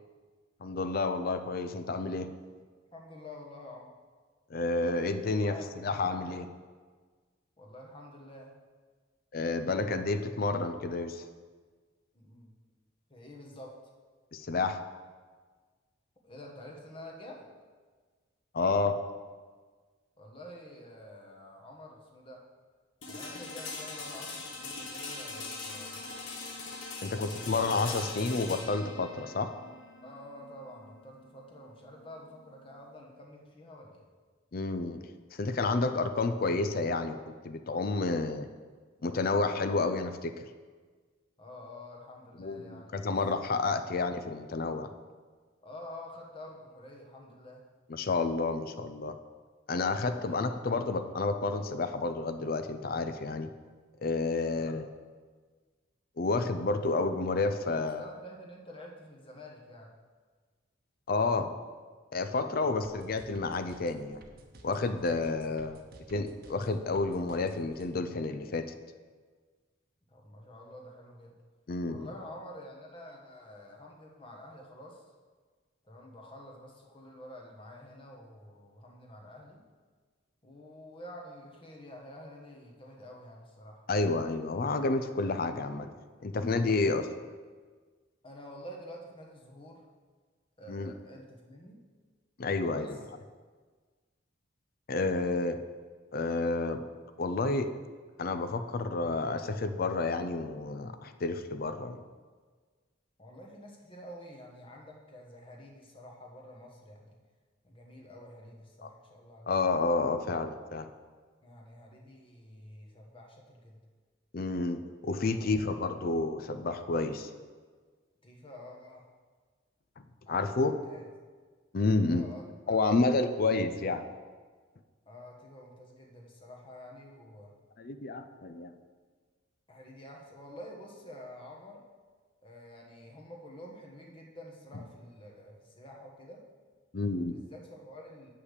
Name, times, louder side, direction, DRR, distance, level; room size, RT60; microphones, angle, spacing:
voice 1, 0.6-2.3 4.5-6.4 9.3-11.2 14.3-14.8 18.5-19.0 27.0-29.5 34.5-35.0 35.3-38.5 39.0-40.4 42.4-44.9 47.9-49.2 49.7-53.5 54.0-54.9 56.2-58.0 61.1-61.5 62.1-64.2 64.6-65.8 66.1-68.7 71.7-72.1 83.9-85.9 86.2-87.1 90.7-90.9 92.4-93.0 94.9-95.6 96.1-96.8 97.2-97.7 98.2-102.0 108.8-108.9 109.5-110.9 114.3-117.3 120.3-120.8 121.7-122.3 122.7-124.0 127.8-128.7 136.9-137.3, left 3 dB, 50° left, 10 dB, 0.5 m, -30 dB
voice 2, 2.9-3.9 5.4-6.4 7.6-8.5 12.1-12.6 13.1-13.8 16.2-17.4 20.2-22.4 23.1-26.0 28.0-28.3 30.0-34.0 39.7-39.9 41.4-43.0 43.4-43.5 45.6-47.6 50.1-50.4 54.4-54.8 57.8-59.9 62.5-62.9 65.5-65.9 70.1-71.3 71.9-75.0 75.9-79.6 80.4-83.8 88.2-89.8 90.6-91.8 92.6-93.0 103.2-107.2 107.6-109.5 111.4-113.8 115.4-115.7 118.2-119.1 120.2-120.4 120.9-121.1 122.0-123.3 125.1-127.5 129.7-131.8 132.4-136.4 137.0-138.3, left 1 dB, 25° left, -1 dB, 1.3 m, -49 dB
sound 1, 23.0-32.9, left 3 dB, 70° left, 1.3 m, -42 dB
sound 2, 62.8-67.9, right 2 dB, 50° right, 0.9 m, -54 dB
8.2 x 5.6 x 6.6 m, 1.5 s
head